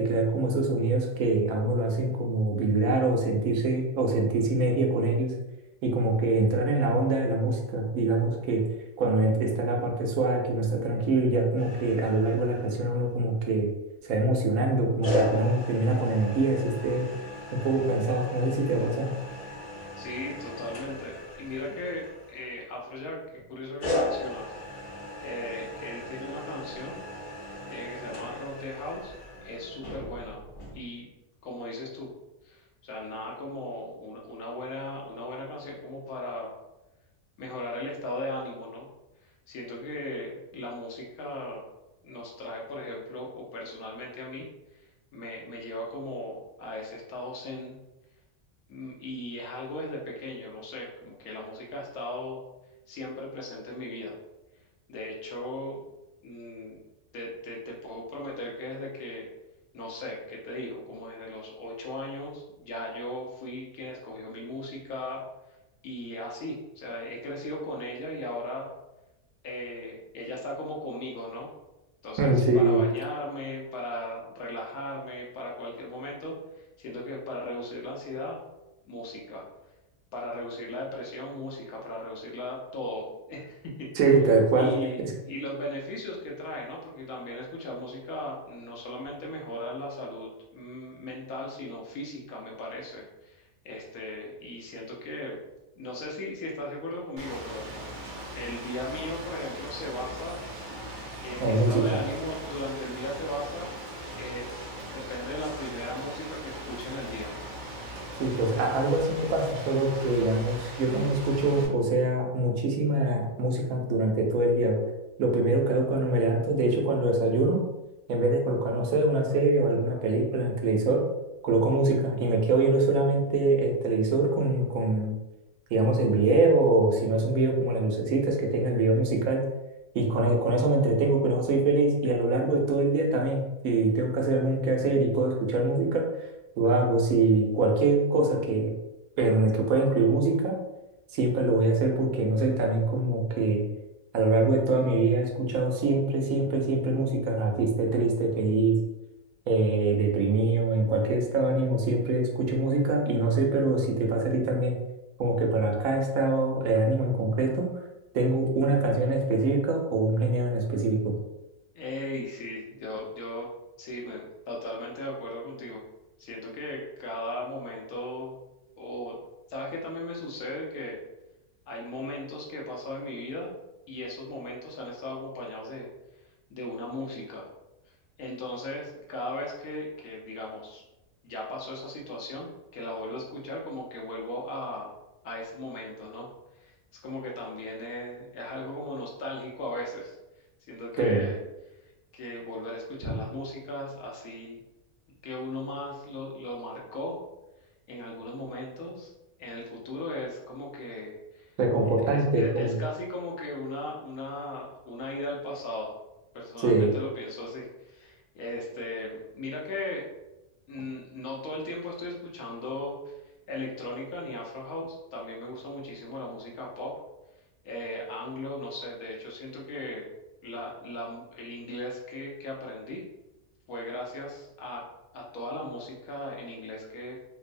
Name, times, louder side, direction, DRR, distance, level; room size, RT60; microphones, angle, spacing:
voice 1, 0.0-5.3 5.8-8.6 9.0-13.7 14.0-17.0 17.5-19.2 72.2-72.8 84.0-84.7 101.4-102.0 108.2-114.8 115.2-117.6 118.1-121.0 121.4-125.1 125.7-129.4 129.9-136.1 136.6-138.7 139.2-140.6 141.1-143.6 144.1-148.8 149.5-154.7 155.2-157.7 158.1-161.1 191.0-191.3 193.0-193.2 201.6-202.8 206.6-206.9, right 2 dB, 80° right, 1 dB, 1.0 m, -24 dB
sound 1, 11.6-13.1 15.0-22.8 23.8-30.8, left 2 dB, 45° left, 0.7 m, -36 dB
voice 2, 20.0-23.2 23.5-24.9 25.2-27.0 27.7-29.1 29.4-30.4 30.7-31.1 31.4-32.1 32.4-36.6 37.4-38.9 39.5-41.6 42.0-44.5 44.7-44.9 45.1-47.8 48.7-52.4 52.9-54.2 54.9-55.8 56.2-56.8 57.1-59.3 59.7-65.2 65.8-68.7 69.4-71.5 72.0-78.4 78.8-79.5 80.1-83.9 84.6-95.4 95.8-97.7 98.0-100.4 101.2-103.7 104.2-107.3 161.7-163.5 163.8-165.8 166.2-168.3 168.8-169.2 169.5-171.0 171.7-173.5 173.9-175.9 176.5-177.5 178.2-180.8 181.2-184.9 185.2-186.3 186.6-186.7 187.0-190.2 190.7-191.4 192.1-194.6 195.2-197.2 197.9-199.1 199.4-201.5 202.1-205.9 206.3-210.1 210.7-213.1 213.5-216.9 217.6-220.1 220.4-223.0 223.7-224.8 225.1-227.3, left 1 dB, 85° left, -2 dB, 1.2 m, -37 dB
Rain, 97.2-111.7, right 1 dB, 60° right, 0.5 m, -40 dB
3.0 x 2.0 x 2.5 m, 0.98 s
omnidirectional pair, 1.5 m